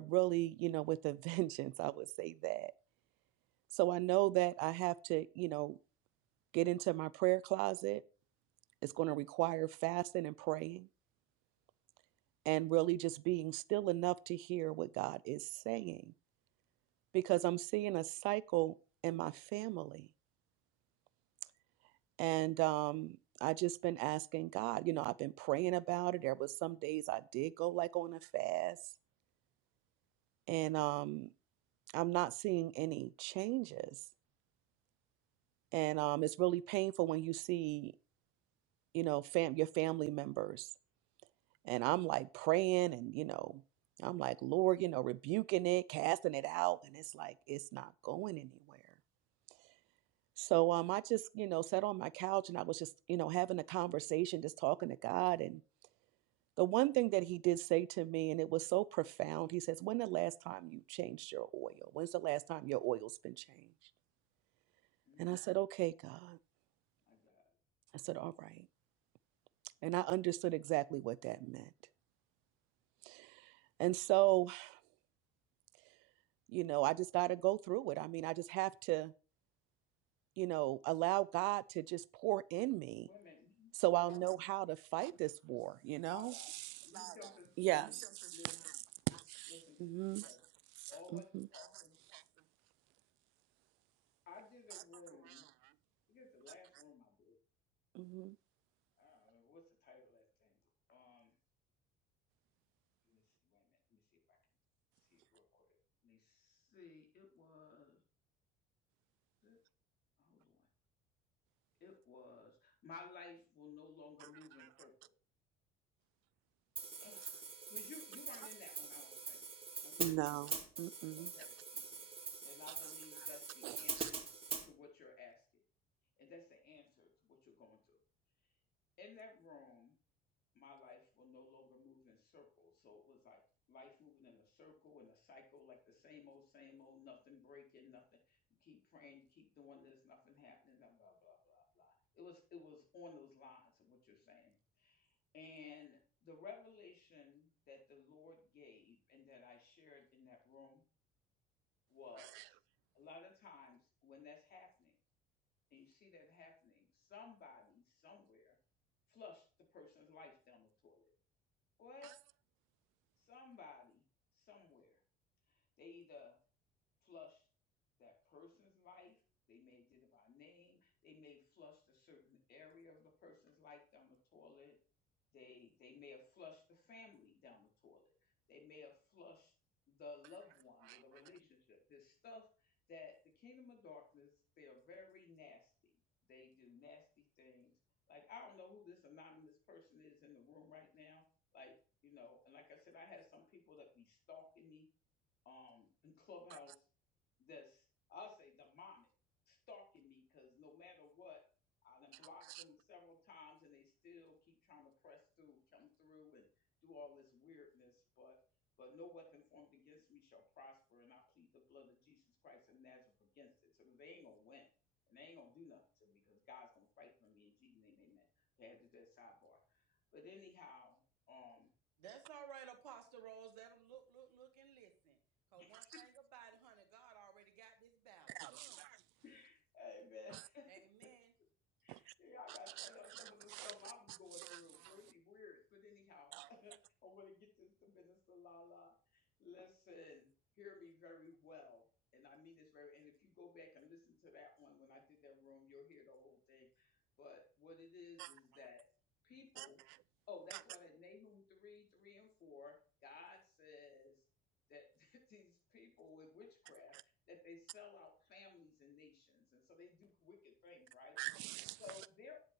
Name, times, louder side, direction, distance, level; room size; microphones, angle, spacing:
voice 1, 0.0-2.7 3.7-5.8 6.5-8.0 8.8-10.9 12.5-16.1 17.1-18.7 19.0-20.1 22.2-28.8 30.5-31.3 31.9-34.0 35.7-37.9 38.9-40.7 41.6-43.6 44.0-48.8 50.4-55.6 56.6-63.7 65.2-66.4 68.0-68.7 69.8-71.7 73.0-73.5 73.8-74.8 76.5-79.1 80.4-83.1 83.8-86.3 86.9-87.1 87.6-88.5 89.1-89.5 89.8-90.3 90.8-91.5 92.1-92.2 97.9-98.4 120.0-121.3 123.6-124.1 180.9-181.0 228.4-229.0 231.9-232.0 233.6-233.7 236.3-236.5 249.6-249.7 261.2-261.8, right 21 dB, 70° right, 0.4 m, -35 dB
voice 2, 65.1-65.4 67.1-67.4 83.1-83.7 84.1-84.2 86.0-86.5 86.8-88.0 88.3-88.7 89.5-90.4 90.9-92.0 94.3-95.5 96.1-97.4 99.0-100.6 100.9-101.4 103.1-104.4 105.1-105.8 106.0-108.0 109.4-109.6 110.2-110.7 111.8-115.1 117.0-117.4 117.7-119.4 119.8-120.4 121.1-122.1 122.4-124.2 124.6-125.6 126.2-128.0 129.0-130.0 130.5-133.4 133.7-150.8 151.9-152.6 152.9-154.9 155.7-158.6 159.1-159.5 159.7-161.1 161.8-162.2 163.2-164.0 164.3-165.0 165.5-166.4 167.0-167.5 168.0-169.2 169.5-174.8 175.3-178.0 178.5-179.5 179.9-185.9 186.3-187.7 188.1-191.2 191.5-194.9 195.4-196.8 197.4-199.1 199.5-201.5 201.8-206.5 206.8-208.4 208.8-214.7 215.1-218.3 218.6-219.8 220.1-221.0 221.3-221.7 225.5-225.9 229.2-230.7 231.8-240.3 240.6-241.9 242.1-246.9 247.2-248.8 249.2-249.8 250.3-254.2 254.7-257.0 257.3-261.2 261.8-262.4, left 4 dB, 55° left, 4.4 m, -58 dB
Hi-hat, 116.8-124.7, right 5 dB, 30° right, 2.2 m, -44 dB
voice 3, 222.0-225.2 225.5-228.8 230.7-231.3, right 9 dB, 90° right, 1.7 m, -57 dB
9.4 x 7.5 x 4.6 m
hypercardioid pair, 70°, 20 cm